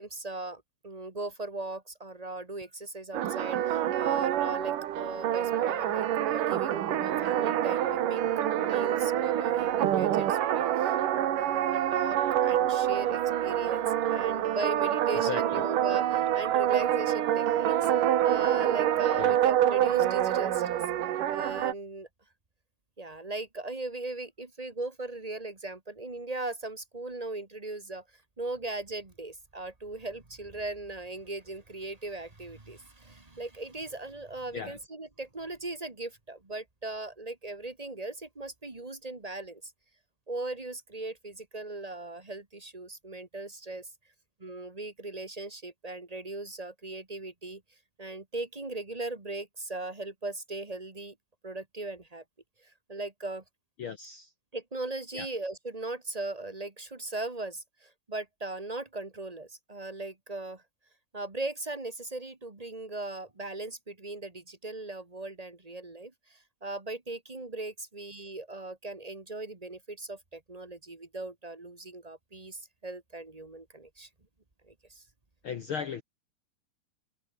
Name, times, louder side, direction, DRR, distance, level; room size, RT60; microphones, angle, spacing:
voice 1, 0.0-8.2 8.5-17.9 18.2-22.1 23.0-39.7 40.3-43.9 44.4-47.6 48.0-51.1 51.4-52.2 52.6-53.4 54.5-60.6 61.1-74.1 74.6-75.0, right 2 dB, 20° right, 0.9 m, -39 dB
johnson warble, 3.1-21.7, right 11 dB, 70° right, 3.1 m, -26 dB
voice 2, 15.3-15.6 19.2-19.3 34.5-34.8 53.8-54.3 55.1-55.3 75.4-76.0, left 6 dB, 70° left, 1.2 m, -36 dB
open air
omnidirectional pair, 4.1 m